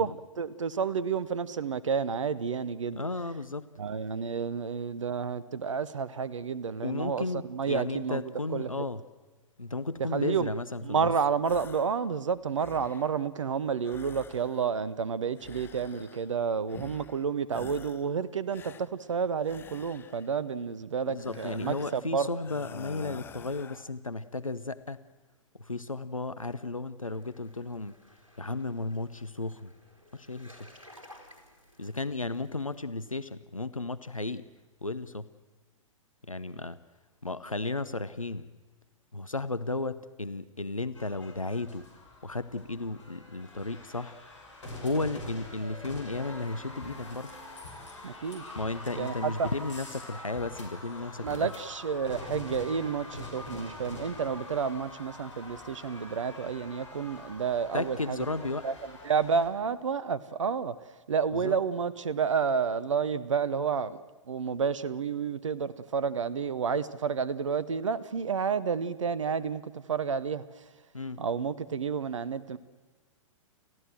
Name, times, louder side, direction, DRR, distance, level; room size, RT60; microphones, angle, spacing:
voice 1, 0.0-3.0 3.8-7.2 7.5-8.7 10.1-10.5 10.8-22.3 48.0-48.4 49.0-49.5 51.2-58.2 58.6-64.0 64.3-70.6 71.2-72.6, right 6 dB, 65° right, 18 dB, 0.9 m, -30 dB
voice 2, 3.0-3.7 6.8-9.0 9.6-11.1 21.1-25.0 25.6-28.0 28.4-29.7 30.1-30.7 31.8-34.5 34.8-35.3 36.3-36.8 37.2-38.5 39.1-41.9 42.2-44.2 44.8-47.3 48.5-51.5 57.7-58.7 61.3-61.6 70.9-71.2, left 2 dB, 90° left, 14 dB, 0.8 m, -34 dB
sound 1, 11.4-12.0 12.4-13.2 13.8-14.9 15.3-16.4 16.7-17.2 17.5-18.1 18.5-20.4 21.1-22.1 22.4-23.9, left 7 dB, 15° left, 0.7 m, -49 dB
sound 2, 27.0-32.8, left 1 dB, 85° right, 4.1 m, -56 dB
sound 3, 41.0-59.5, left 2 dB, 65° left, 5.8 m, -45 dB
29.5 x 15.0 x 7.8 m, 1.3 s
figure-of-eight pair, 110°, 17 cm